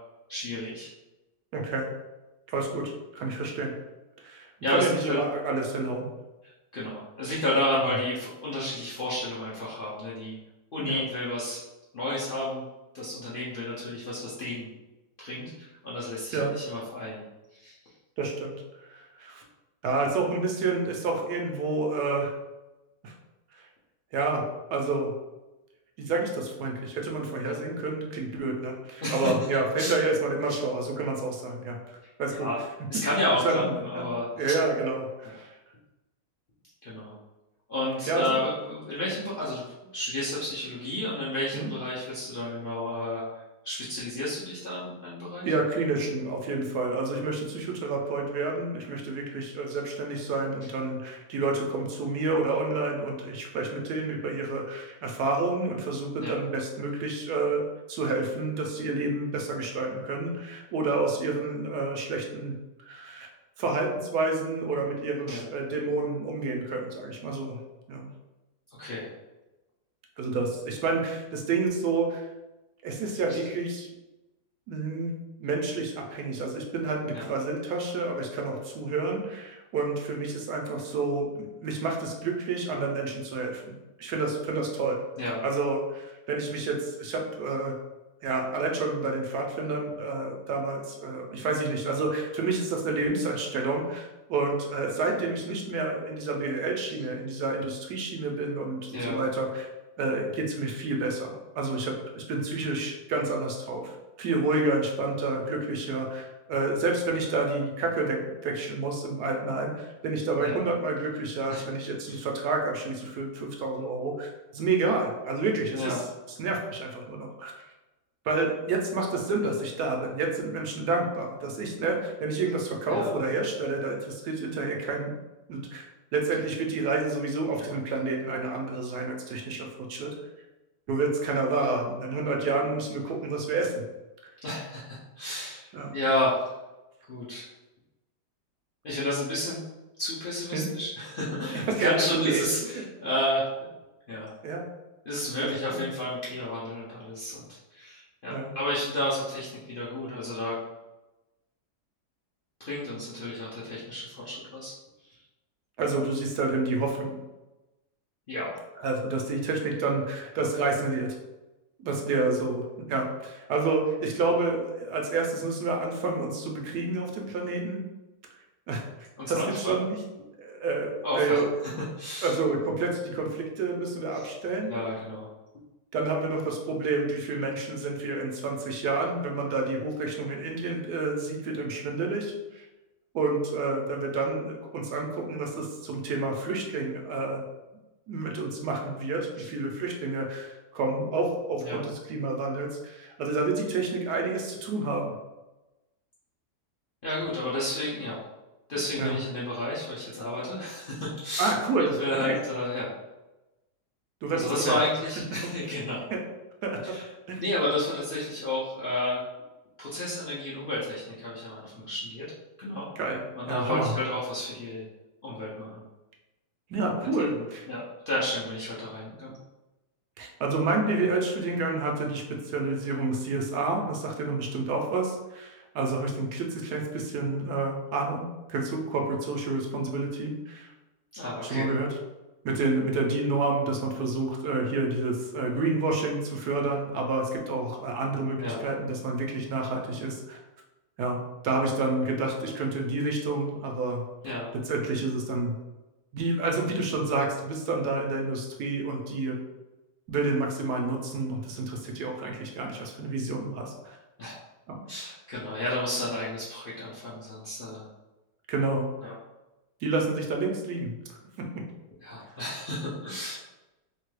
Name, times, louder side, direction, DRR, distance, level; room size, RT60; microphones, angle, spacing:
voice 1, 0.3-0.9 4.6-5.2 6.7-10.4 10.7-11.6 11.9-12.7 12.9-14.7 15.2-17.2 17.6-17.8 27.4-27.6 29.0-29.3 29.8-29.9 32.3-32.6 32.9-34.5 36.8-37.1 37.7-45.5 56.2-56.3 65.3-65.4 68.8-69.1 73.3-73.4 77.1-77.3 85.2-85.4 98.9-99.2 110.4-110.5 111.5-111.6 112.0-112.2 115.7-116.0 122.9-123.2 134.4-136.5 137.1-137.5 138.8-139.6 140.0-143.5 144.1-144.3 145.1-150.6 152.6-154.7 158.3-158.5 169.2-169.8 171.0-171.7 172.0-172.3 174.2-174.3 174.7-175.3 189.4-189.5 191.6-191.8 197.0-198.2 198.7-201.5 202.0-202.9 204.3-206.0 206.9-207.0 207.4-209.2 209.8-212.3 212.6-212.9 213.3-214.8 215.2-215.8 217.3-219.4 231.1-231.7 238.4-238.6 244.2-244.5 254.2-254.4 254.9-257.9 259.0-259.1 262.0-263.4, left 1 dB, 65° left, -9 dB, 0.5 m, -31 dB
voice 2, 1.5-1.9 2.5-3.7 4.2-6.1 10.8-11.0 16.3-16.5 18.2-18.6 18.9-19.4 19.8-22.3 23.0-23.1 23.5-23.6 24.1-24.4 24.7-25.1 26.0-31.8 32.2-32.5 33.4-34.1 34.4-35.6 38.1-38.4 41.5-41.7 45.4-57.6 57.9-62.5 62.8-63.3 63.6-67.6 67.9-68.1 70.2-72.3 72.8-73.9 74.7-85.0 85.4-87.7 88.2-99.7 100.0-116.0 116.4-117.5 118.3-125.1 125.5-125.8 126.1-130.2 130.9-133.8 134.2-134.3 135.7-136.0 140.5-140.7 141.5-142.0 142.2-142.5 142.8-142.9 144.4-144.6 145.4-145.9 148.3-148.5 155.8-157.2 158.8-161.1 161.8-167.8 168.7-170.0 170.4-171.5 172.2-174.7 175.9-182.6 183.1-187.4 188.1-195.1 199.0-199.2 201.4-202.4 204.2-204.8 205.4-205.5 206.1-206.2 206.6-207.0 207.3-207.4 213.0-213.2 213.5-214.0 216.7-217.7 220.2-230.7 231.4-231.9 232.4-240.4 241.0-244.0 244.7-245.6 246.1-249.4 250.1-254.0 254.7-254.8 258.5-258.9 259.8-260.9 261.4-261.5, right 3 dB, 75° right, 1 dB, 1.1 m, -29 dB
3.0 x 2.2 x 3.1 m, 1.0 s
omnidirectional pair, 1.8 m